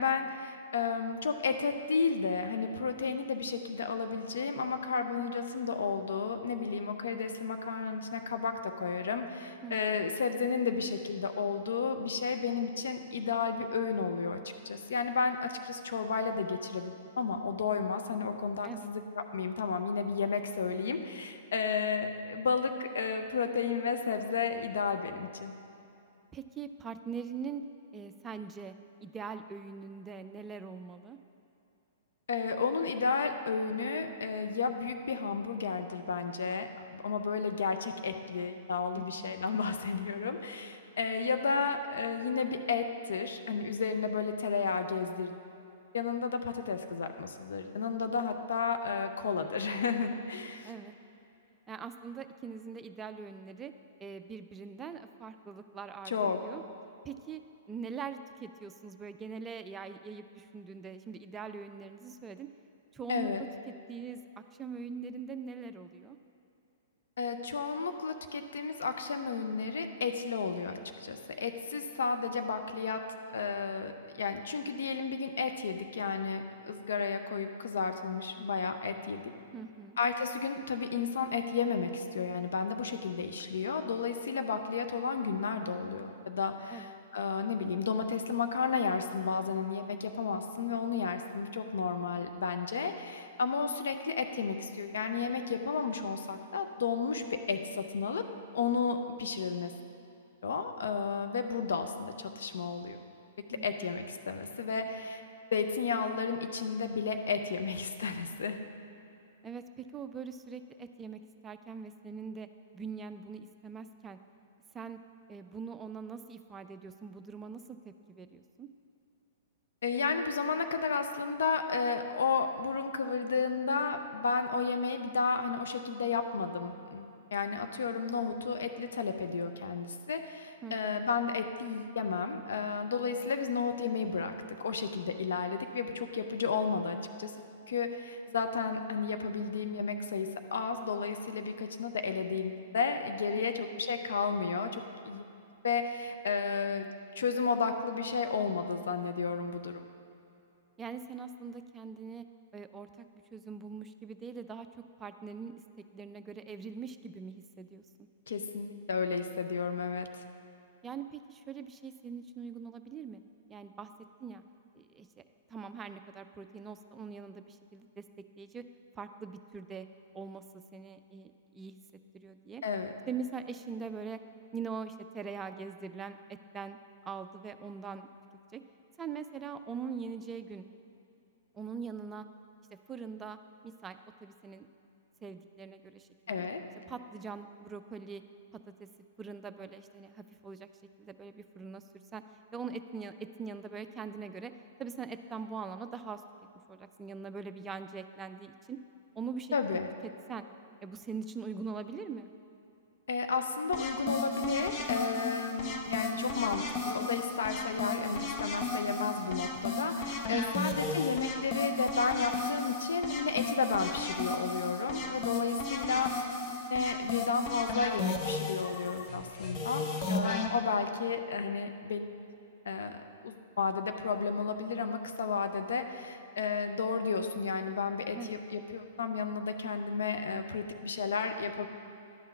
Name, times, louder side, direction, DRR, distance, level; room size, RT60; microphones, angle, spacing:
voice 1, 0.0-14.4 14.6-25.5 32.3-36.7 36.9-45.4 45.9-50.7 56.1-56.4 63.1-63.4 67.2-73.0 73.3-79.2 80.0-98.2 98.5-99.7 100.4-103.0 103.5-105.2 105.5-108.6 119.8-134.3 134.6-137.3 137.7-145.2 145.6-146.9 147.1-149.8 158.3-160.2 172.6-172.9 186.3-186.6 199.5-199.9 203.1-222.1 222.7-231.7, left 5 dB, 70° left, 7 dB, 0.6 m, -32 dB
voice 2, 9.6-10.1 18.6-18.9 26.3-27.6 27.9-28.7 29.0-31.2 39.0-39.3 50.6-50.9 51.7-53.7 54.0-56.6 57.0-57.4 57.7-62.5 62.9-63.3 63.9-66.2 79.5-80.0 86.7-86.9 103.5-103.9 109.4-112.5 112.7-114.2 114.7-115.0 115.3-117.8 118.1-118.7 130.6-131.0 143.3-143.6 150.8-152.2 152.5-152.9 153.3-154.7 155.0-155.5 155.9-158.1 160.8-163.2 163.5-163.9 164.2-164.4 164.8-165.1 165.5-168.0 168.4-168.6 169.0-169.9 170.1-170.4 170.7-171.8 172.1-172.6 173.1-174.2 174.5-176.8 177.1-178.1 178.5-178.6 179.0-180.7 181.5-182.2 182.9-183.4 183.6-184.7 185.2-186.5 186.9-188.2 188.8-188.9 189.2-190.7 191.0-191.8 192.1-192.2 192.5-193.1 193.4-194.5 194.8-196.2 196.7-198.8 199.2-199.8 200.3-200.4 200.8-202.3 210.3-210.7 228.1-228.4, right 5 dB, 20° right, 9 dB, 0.4 m, -42 dB
sound 1, 203.7-220.5, left 3 dB, 40° left, 0.9 m, -35 dB
11.0 x 3.7 x 6.9 m, 2.7 s
figure-of-eight pair, 115°, 0 cm